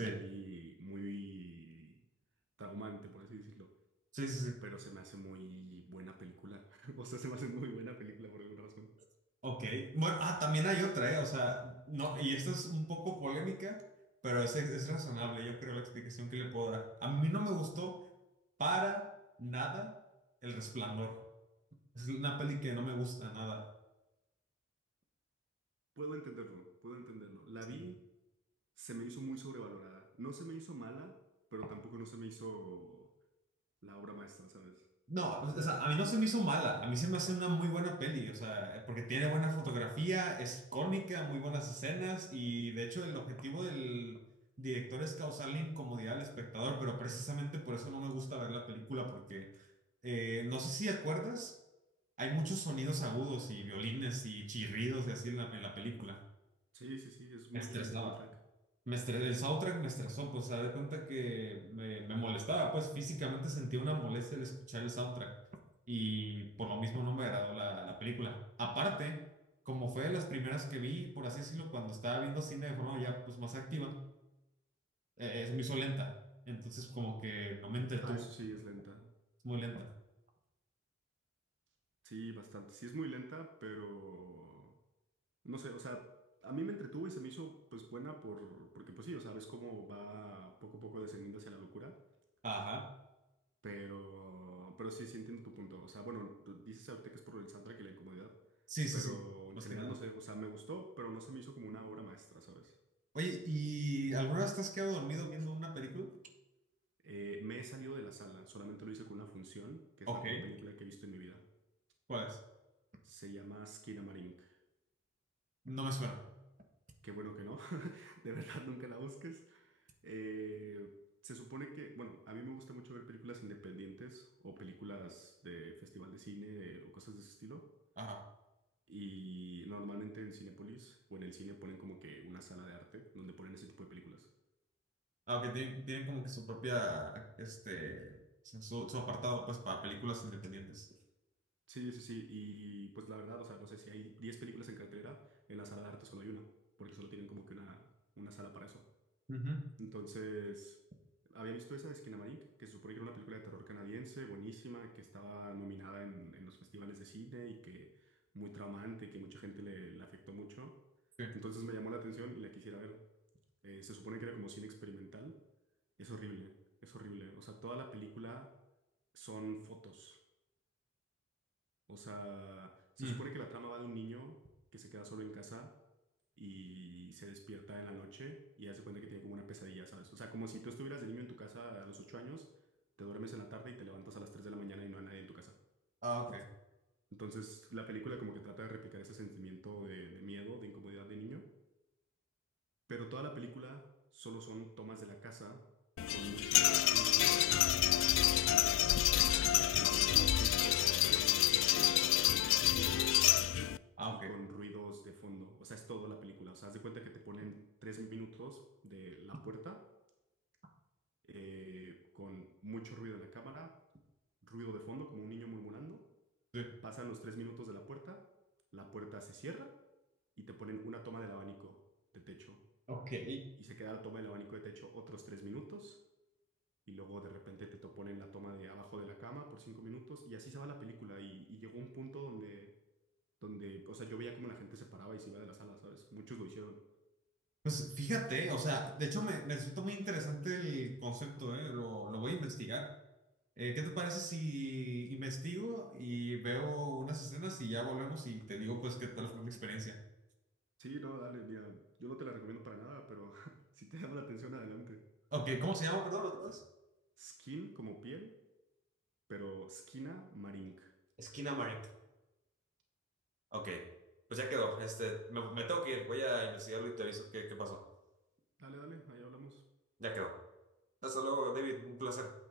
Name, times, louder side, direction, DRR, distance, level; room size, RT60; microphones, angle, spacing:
voice 1, 0.0-2.0 2.6-3.7 4.6-8.9 26.0-28.0 28.8-31.2 31.5-33.1 33.8-34.9 56.7-58.3 78.0-79.1 82.0-84.7 85.4-86.1 86.4-92.0 93.6-98.3 98.9-102.7 107.0-111.5 113.0-114.6 117.0-120.9 121.2-127.6 128.9-134.3 141.7-146.5 146.8-147.9 148.2-148.8 149.8-150.8 151.3-160.8 161.3-163.0 163.6-165.4 166.0-166.5 166.8-168.5 169.1-170.2 171.9-174.4 174.7-175.7 176.4-182.5 183.0-185.6 187.1-191.5 192.9-193.9 194.1-195.6 196.1-197.9 199.3-203.0 204.1-209.8 211.2-213.7 214.4-216.0 216.8-218.2 218.7-219.7 220.4-221.8 222.1-222.6 223.6-226.0 226.9-232.7 233.4-236.8 250.8-255.0 257.2-258.3 259.3-260.9 268.6-269.6, right 2 dB, 70° right, 5 dB, 0.8 m, -47 dB
voice 2, 4.1-4.6 9.4-13.8 14.2-18.0 18.6-19.1 19.4-19.9 20.4-21.2 21.9-23.7 35.1-44.2 44.6-49.5 50.0-51.5 52.2-56.2 57.5-58.2 58.9-65.3 65.9-69.2 69.6-74.0 75.2-76.1 76.5-78.2 79.4-79.9 92.4-92.9 98.7-99.2 99.6-99.9 103.1-106.1 110.1-110.5 112.1-112.4 115.6-116.2 128.0-128.2 135.3-138.2 138.5-140.9 149.3-149.6 161.2-161.4 173.0-173.2 186.0-186.5 204.0-204.3 216.5-216.7 222.9-223.5 237.6-242.9 243.6-250.0 255.3-256.6 261.2-261.8 263.5-263.8 264.3-267.8 270.0-270.3 271.0-272.3, right 1 dB, 40° right, 4 dB, 1.3 m, -38 dB
sound 1, 196.0-203.8, left 13 dB, 85° left, 0.3 m, -29 dB
9.0 x 8.1 x 3.8 m, 0.94 s
head